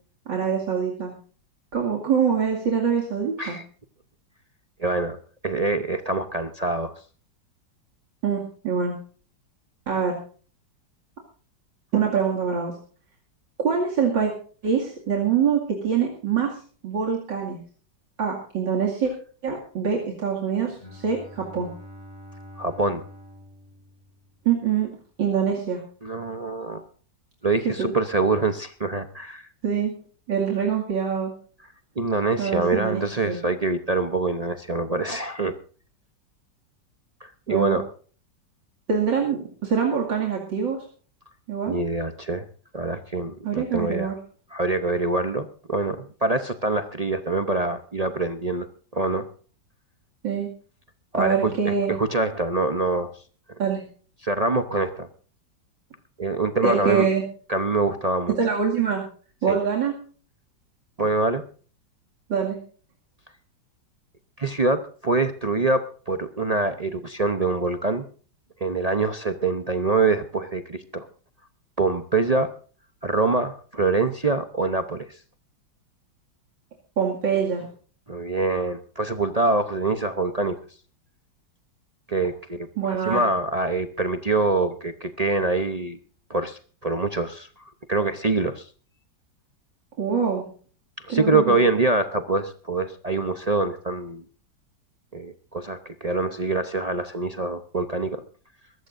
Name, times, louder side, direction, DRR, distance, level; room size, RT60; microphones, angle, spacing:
voice 1, 0.3-1.1 1.7-3.6 8.2-8.9 9.9-10.2 11.9-12.7 13.6-14.3 14.6-16.5 16.8-17.6 18.2-19.1 19.4-21.7 24.4-24.9 25.2-25.8 27.6-27.9 29.6-29.9 30.3-31.3 32.4-33.4 37.5-37.8 38.9-40.8 41.5-41.8 43.4-44.2 50.2-50.5 51.1-51.9 53.6-53.8 56.6-57.2 58.4-59.0 59.4-59.9 62.3-62.6 77.0-77.7 82.8-83.3 90.0-90.5 91.1-91.6, right 7 dB, 75° right, -1 dB, 3.1 m, -24 dB
voice 2, 4.8-5.2 5.4-7.0 22.6-23.0 26.0-26.8 27.4-29.5 32.0-35.5 37.2-37.8 41.7-42.4 42.7-44.1 44.5-48.7 48.9-49.3 51.1-53.1 54.2-55.1 56.2-57.1 57.5-58.3 59.5-59.6 61.0-61.4 64.4-68.0 68.6-71.1 71.8-72.5 73.0-75.2 78.1-80.5 82.1-82.7 83.1-86.0 86.3-88.7 91.0-94.2 95.1-98.2, right 3 dB, 50° right, 8 dB, 0.4 m, -25 dB
Bowed string instrument, 20.8-24.7, equal, 25° left, 4.2 m, -46 dB
22.5 x 14.5 x 2.6 m, 0.41 s
omnidirectional pair, 2.0 m